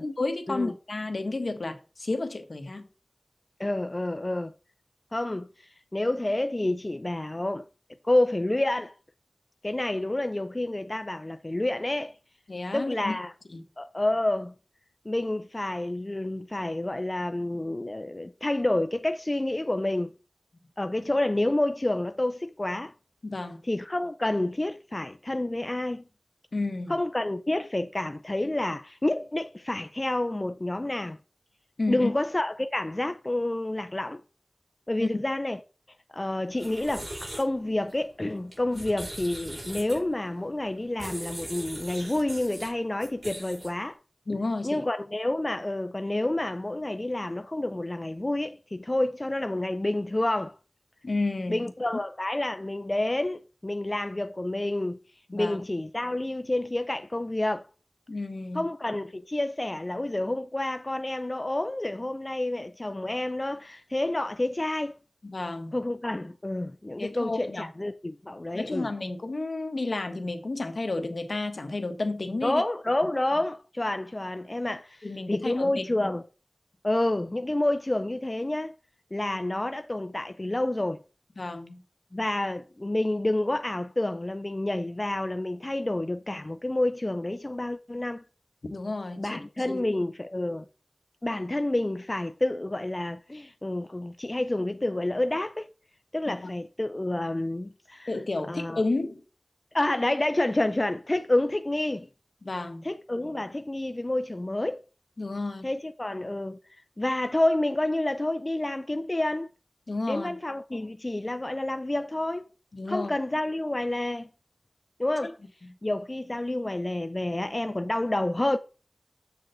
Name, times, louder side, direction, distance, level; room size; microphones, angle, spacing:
voice 1, 0.0-2.9 12.5-13.2 13.5-13.6 23.2-23.6 26.5-26.9 31.8-32.1 35.0-35.1 44.3-44.8 51.0-51.6 55.3-55.6 58.1-58.6 65.2-65.7 67.0-67.7 68.5-72.6 75.0-76.1 81.4-81.8 88.7-89.4 89.7-90.0 96.3-96.5 98.1-99.2 102.4-102.9 105.2-105.7 109.9-110.4 112.7-113.1 115.2-115.3, left 2 dB, 75° left, 1.2 m, -31 dB
voice 2, 3.6-4.5 5.1-7.7 8.0-8.9 9.6-12.1 12.7-13.3 13.8-14.5 15.1-20.1 20.8-22.9 23.6-26.0 26.9-31.2 31.9-34.2 34.9-35.6 36.1-44.0 44.6-50.6 51.5-55.0 55.3-57.7 58.5-65.0 65.7-68.9 72.4-76.3 76.8-78.8 79.1-81.0 82.1-88.2 89.2-90.6 91.2-95.7 96.1-98.1 98.5-98.8 99.7-102.1 102.8-104.8 105.6-106.6 107.0-109.5 110.1-112.5 112.9-114.3 115.0-115.3 115.8-118.6, left 1 dB, 35° left, 0.4 m, -29 dB
sound 1, 36.5-43.9, right 1 dB, 65° right, 5.0 m, -41 dB
7.8 x 6.3 x 3.9 m
wide cardioid pair, 60°, 0 cm